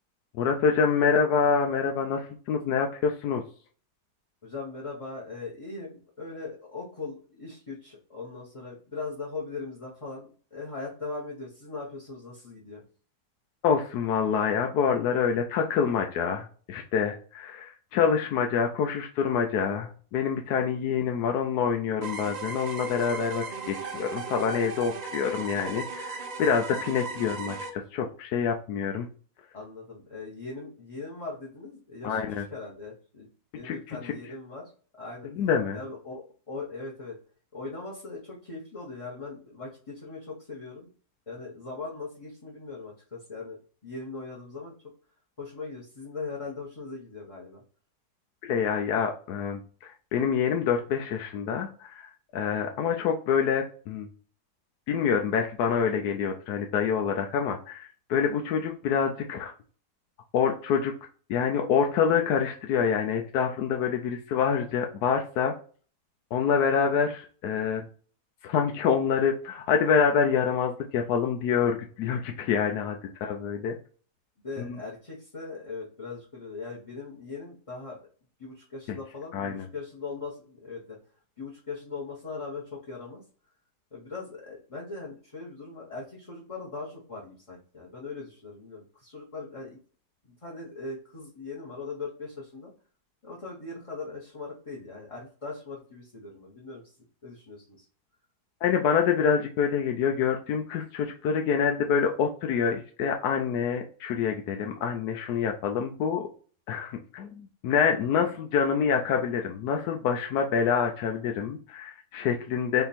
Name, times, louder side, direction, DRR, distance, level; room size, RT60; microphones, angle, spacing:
voice 1, 0.3-3.4 13.6-29.1 32.0-32.4 33.6-33.7 34.0-34.1 35.4-35.8 48.4-54.1 54.9-59.5 60.3-60.9 61.3-65.5 66.3-67.8 68.4-73.0 73.2-73.8 74.6-74.8 79.3-79.7 98.6-106.3 106.7-112.8, left 6 dB, 80° left, 3 dB, 1.2 m, -26 dB
voice 2, 4.4-12.8 29.5-33.3 33.5-35.3 35.7-37.2 37.5-40.9 41.3-43.6 43.8-44.7 45.4-47.6 66.6-66.8 73.0-73.2 74.4-78.0 78.4-81.0 81.4-83.2 83.9-89.8 90.2-92.7 93.2-96.9 97.2-97.8, left 3 dB, 25° left, -5 dB, 0.8 m, -40 dB
sound 1, 22.0-27.7, right 4 dB, 60° right, 0.4 m, -37 dB
3.7 x 3.5 x 4.1 m, 0.41 s
omnidirectional pair, 1.7 m